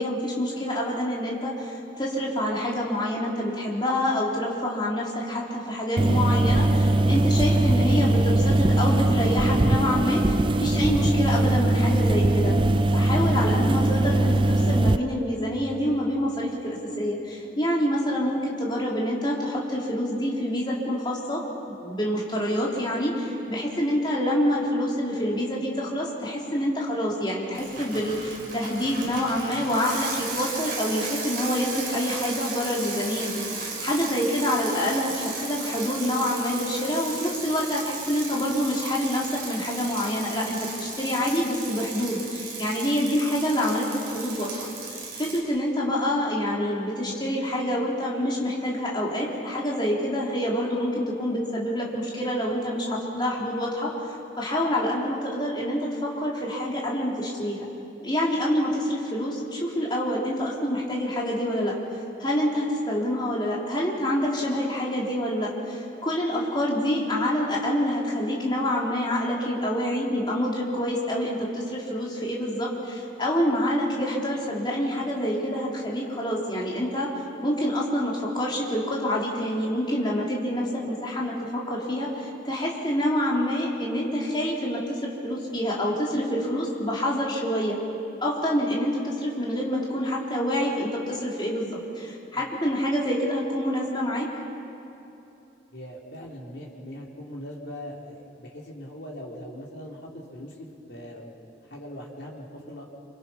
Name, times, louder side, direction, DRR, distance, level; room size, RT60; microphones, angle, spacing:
voice 1, 0.0-12.6 12.9-21.4 21.7-57.6 58.0-61.7 62.2-77.1 77.4-87.8 88.2-94.3, equal, 25° left, -3 dB, 3.8 m, -27 dB
sound 1, 6.0-15.0, right 1 dB, 25° right, 0.5 m, -21 dB
sound 2, 15.4-18.3 18.8-20.4, right 1 dB, 10° left, 3.0 m, -42 dB
Bicycle, 27.5-45.4, right 4 dB, 50° right, 5.6 m, -35 dB
voice 2, 95.7-101.3 101.6-102.9, equal, 75° left, -3 dB, 3.8 m, -40 dB
27.0 x 26.0 x 5.9 m, 2.9 s
head